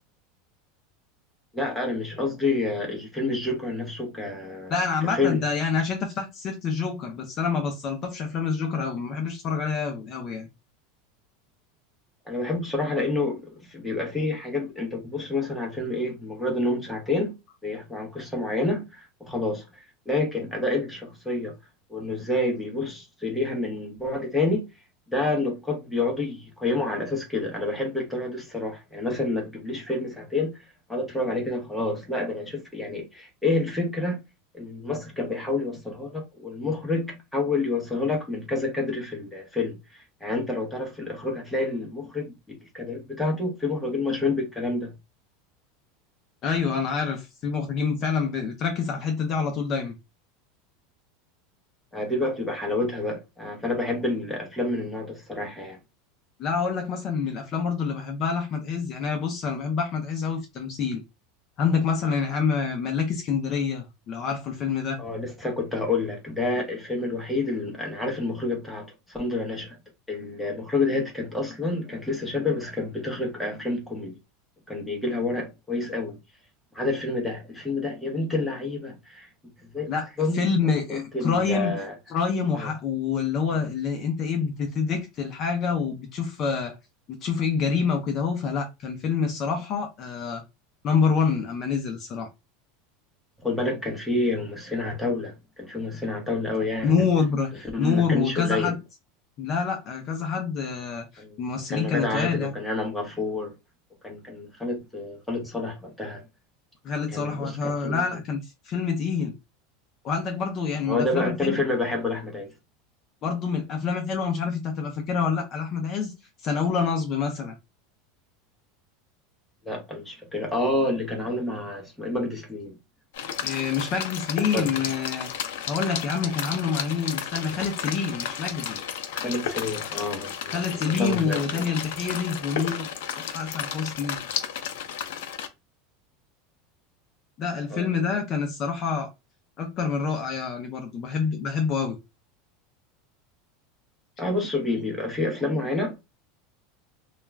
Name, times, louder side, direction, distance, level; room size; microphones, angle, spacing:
voice 1, 1.5-4.7 5.0-5.4 12.3-17.3 17.6-21.6 21.9-24.6 25.1-34.2 34.5-44.9 51.9-55.8 65.0-69.8 70.1-74.2 74.7-76.2 76.7-79.3 79.6-79.9 80.2-80.4 80.9-81.9 82.5-82.7 93.4-96.9 97.7-98.7 101.2-101.4 101.7-103.5 104.0-106.2 107.1-108.0 110.9-112.5 119.6-122.8 124.5-124.7 129.1-131.7 137.7-137.9 144.2-146.0, left 2 dB, ahead, 0.8 m, -28 dB
voice 2, 4.7-10.5 46.4-50.0 56.4-61.0 61.6-65.0 79.9-80.1 80.3-81.7 82.1-86.8 87.2-90.4 90.8-92.3 96.8-98.7 99.4-102.5 106.8-108.4 108.6-109.3 110.0-111.6 113.2-116.1 116.4-117.5 123.4-125.3 125.7-128.8 130.5-132.9 133.2-134.2 137.4-139.1 139.6-142.0, left 5 dB, 30° left, 0.6 m, -27 dB
sound 1, 123.1-135.5, left 9 dB, 80° left, 0.5 m, -33 dB
2.3 x 2.2 x 3.2 m
supercardioid pair, 160°, 0 cm